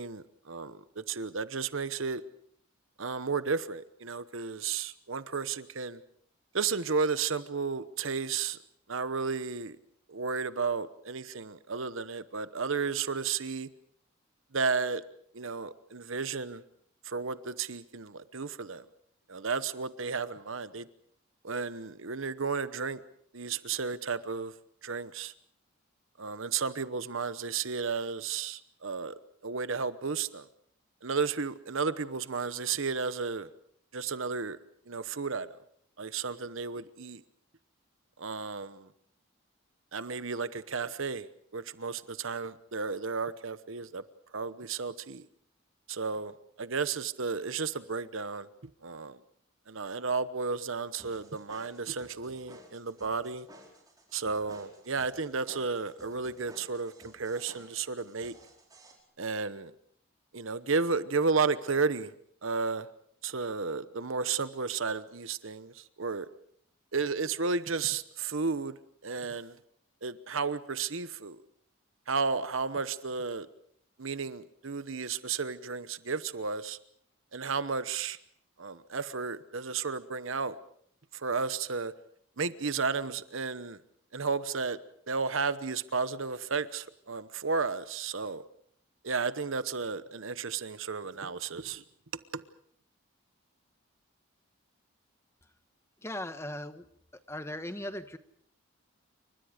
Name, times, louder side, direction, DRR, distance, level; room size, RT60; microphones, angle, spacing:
voice 1, 0.0-2.2 3.0-6.0 6.5-8.6 8.9-9.8 10.1-13.7 14.5-15.0 15.3-16.6 17.0-18.8 19.3-20.9 21.4-23.0 23.3-24.5 24.8-25.3 26.2-29.1 29.4-30.5 31.0-33.5 33.9-34.6 34.9-35.5 36.0-37.2 38.2-38.9 39.9-41.3 41.5-44.0 44.3-45.2 45.9-49.2 49.7-53.5 54.1-58.3 59.2-59.7 60.3-62.1 62.4-62.9 63.2-66.3 66.9-68.7 69.0-69.5 70.0-71.4 72.1-73.5 74.0-76.8 77.3-78.2 78.6-80.6 81.1-81.9 82.4-83.8 84.1-84.8 85.1-88.4 89.0-91.8 92.3-92.4, right 5 dB, 70° right, 13 dB, 1.0 m, -33 dB
sound 1, 50.9-58.9, right 1 dB, 20° right, 4.7 m, -55 dB
voice 2, 96.0-96.9 97.1-98.2, left 1 dB, 10° left, 10 dB, 1.2 m, -38 dB
28.5 x 25.0 x 5.1 m, 0.65 s
head